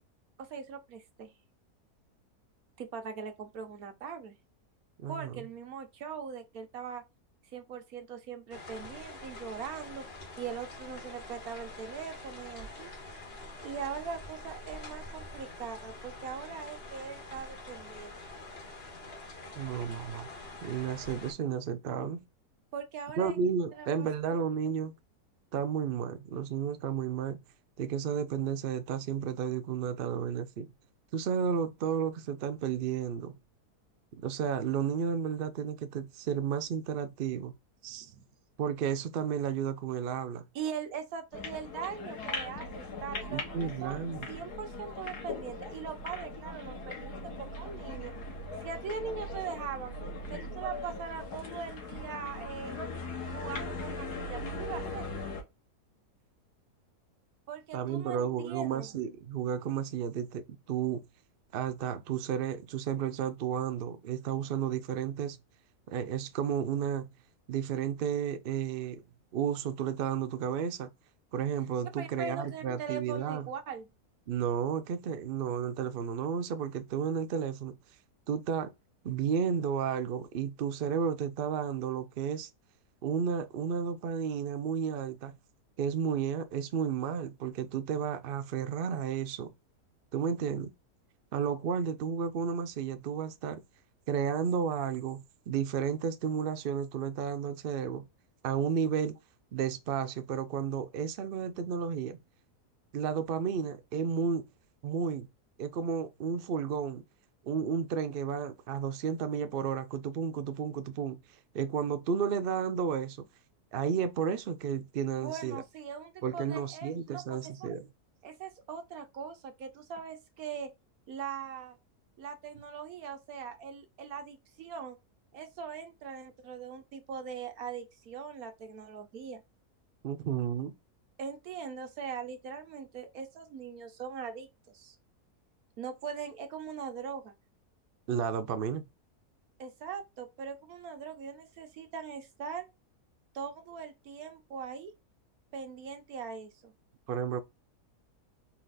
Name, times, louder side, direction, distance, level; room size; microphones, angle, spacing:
voice 1, 0.4-1.3 2.8-4.4 5.1-7.0 7.5-10.1 10.4-12.9 13.6-18.2 22.7-23.4 23.7-24.1 38.0-38.2 40.5-44.0 44.3-48.1 48.6-50.0 50.3-52.9 53.3-55.1 57.5-58.9 72.0-73.9 115.2-117.7 118.2-120.7 121.1-121.8 122.2-125.0 125.3-129.4 131.2-135.0 135.8-137.3 139.6-142.7 143.3-144.9 145.5-146.7, right 6 dB, 70° right, 1.3 m, -41 dB
voice 2, 5.0-5.4 19.6-20.3 20.6-22.2 23.2-24.9 25.5-27.4 27.8-30.7 31.1-33.3 34.2-37.5 37.8-38.1 38.6-40.4 43.3-44.4 57.7-61.0 61.5-65.4 65.9-67.1 67.5-69.0 69.3-70.9 71.3-73.5 74.3-77.8 78.3-78.7 79.0-82.5 83.0-85.4 85.8-89.5 90.1-90.7 91.3-93.6 94.1-98.0 98.4-99.2 99.5-102.2 102.9-104.5 104.8-105.3 105.6-107.0 107.4-111.2 111.5-113.3 113.7-115.6 116.2-117.9 130.0-130.7 138.1-138.8 147.1-147.4, right 7 dB, 85° right, 0.5 m, -32 dB
sound 1, 8.5-21.3, left 2 dB, 45° left, 1.4 m, -46 dB
sound 2, 41.3-55.4, left 2 dB, 85° left, 1.8 m, -40 dB
4.3 x 2.4 x 3.9 m
omnidirectional pair, 1.7 m